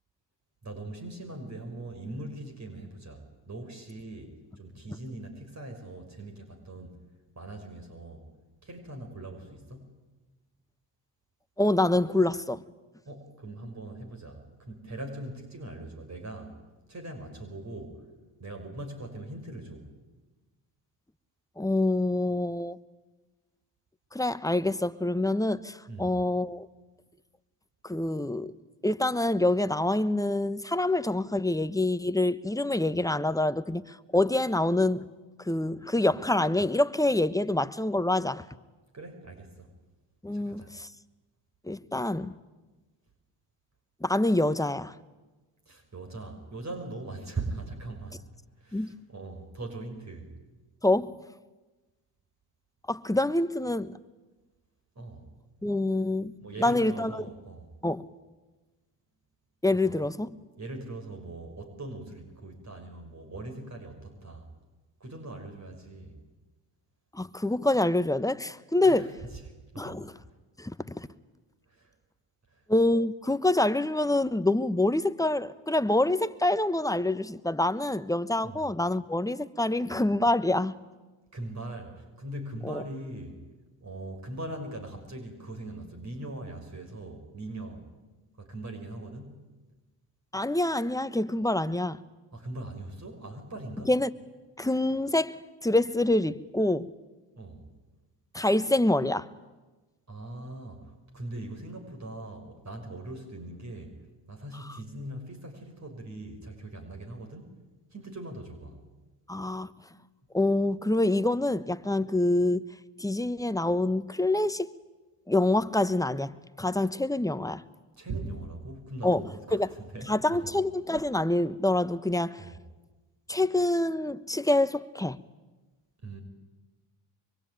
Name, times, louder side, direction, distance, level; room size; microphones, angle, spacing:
voice 1, 0.6-7.0 7.4-8.3 8.6-9.9 13.1-16.5 16.9-18.0 18.4-19.9 25.9-26.2 38.9-39.7 40.3-40.7 45.7-48.2 48.6-50.3 55.0-55.3 56.4-57.7 59.7-60.0 60.6-64.5 65.0-66.2 68.8-69.4 69.7-70.4 71.7-71.9 72.5-72.6 78.4-78.7 81.3-83.4 83.8-87.9 88.4-89.4 92.3-93.9 97.4-97.7 100.1-104.0 104.3-107.6 107.9-108.8 118.0-120.6 122.4-122.6 126.0-126.2, right 2 dB, 35° right, 5.9 m, -41 dB
voice 2, 11.6-12.6 21.6-22.8 24.1-26.7 27.8-28.5 28.8-35.0 35.4-38.4 40.2-40.9 41.6-42.3 44.0-44.9 48.7-48.9 50.8-51.2 52.9-53.9 55.6-57.2 57.8-58.1 59.6-60.3 67.1-69.1 69.8-70.1 70.6-71.1 72.7-80.7 82.6-82.8 90.3-92.0 93.9-94.1 94.6-96.9 98.3-99.3 104.6-104.7 109.3-109.7 110.3-112.7 113.0-114.7 115.3-117.6 119.0-119.2 119.5-119.7 120.1-122.4 123.3-125.2, left 2 dB, 5° left, 1.1 m, -26 dB
24.5 x 23.5 x 9.5 m
hypercardioid pair, 60°, 47 cm